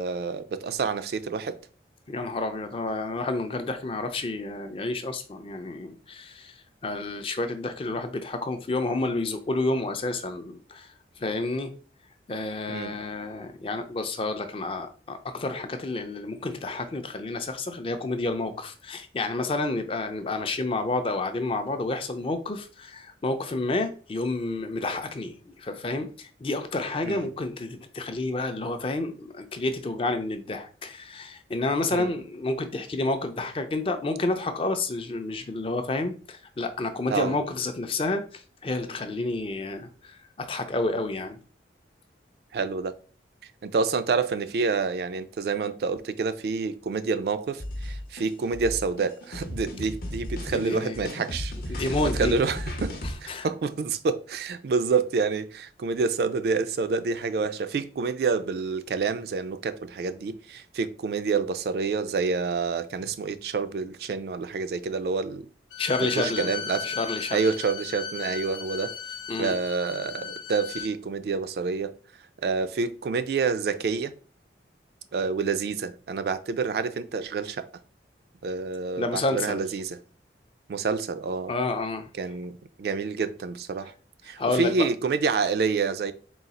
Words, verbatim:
بتأثر على نفسية الواحد؟ يا نهار ابيض، هو يعني الواحد من غير ضحك ما يعرفش يعيش اصلا يعني. شويه الضحك اللي الواحد بيضحكهم في يوم هم اللي بيزقوا له يومه اساسا، فاهمني؟ مم. آه يعني بص هقول لك انا اكتر الحاجات اللي, اللي ممكن تضحكني وتخليني اسخسخ اللي هي كوميديا الموقف. يعني مثلا نبقى نبقى ماشيين مع بعض او قاعدين مع بعض ويحصل موقف موقف ما يوم مضحكني، ف- فاهم؟ دي اكتر حاجه مم. ممكن ت- ت- تخليني بقى اللي هو فاهم كليتي توجعني من الضحك. انما مم. مثلا ممكن تحكي لي موقف ضحكك انت، ممكن اضحك اه بس مش مش اللي هو فاهم. لا انا كوميديا اه الموقف ذات نفسها هي اللي تخليني اضحك قوي قوي يعني. حلو ده. انت اصلا تعرف ان في، يعني انت زي ما انت قلت كده، في كوميديا الموقف، في كوميديا السوداء. دي دي, دي بتخلي دي الواحد ما يضحكش. دي موت دي. بتخلي الواحد بالظبط. بالظبط يعني. الكوميديا السوداء دي السوداء دي حاجة وحشة. في كوميديا بالكلام زي النكت والحاجات دي. في الكوميديا البصرية زي كان اسمه ايه، شارب تشين ولا حاجة زي كده، اللي هو ال- ما شارلي فيهوش شابلن. كلام لا في- شارلي ايوه، شابلن. تشارلي شابلن، ايوه هو ده. امم آه، ده في كوميديا بصرية. آه، في كوميديا ذكية آه، ولذيذة. أنا بعتبر، عارف أنت، أشغال شقة آه، ده بعتبرها مسلسل. لذيذة. مسلسل اه اه اه. كان جميل جدا بصراحة. هقول لك وفي بقى. كوميديا عائلية زي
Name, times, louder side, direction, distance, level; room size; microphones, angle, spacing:
voice 1, 0.0-1.6 12.7-13.0 27.0-27.3 31.9-32.1 37.1-37.4 42.5-42.9 43.6-51.8 52.1-52.9 53.2-65.5 66.0-66.9 67.3-68.9 69.4-71.9 72.4-74.1 75.1-77.7 78.4-80.0 80.7-81.5 82.2-83.9 84.2-86.1, right 4 dB, 60° right, 0.3 m, -28 dB
voice 2, 2.1-10.9 11.2-11.7 12.3-41.4 50.5-51.0 51.7-52.3 53.3-53.5 65.8-66.5 66.8-67.4 69.3-69.5 79.0-79.6 81.5-82.1 84.4-84.9, left 2 dB, 30° left, 0.4 m, -30 dB
sound 1, 47.6-53.2, left 1 dB, 50° left, 0.7 m, -34 dB
Bowed string instrument, 65.7-70.9, left 7 dB, 85° left, 0.6 m, -36 dB
3.8 x 2.3 x 4.0 m
head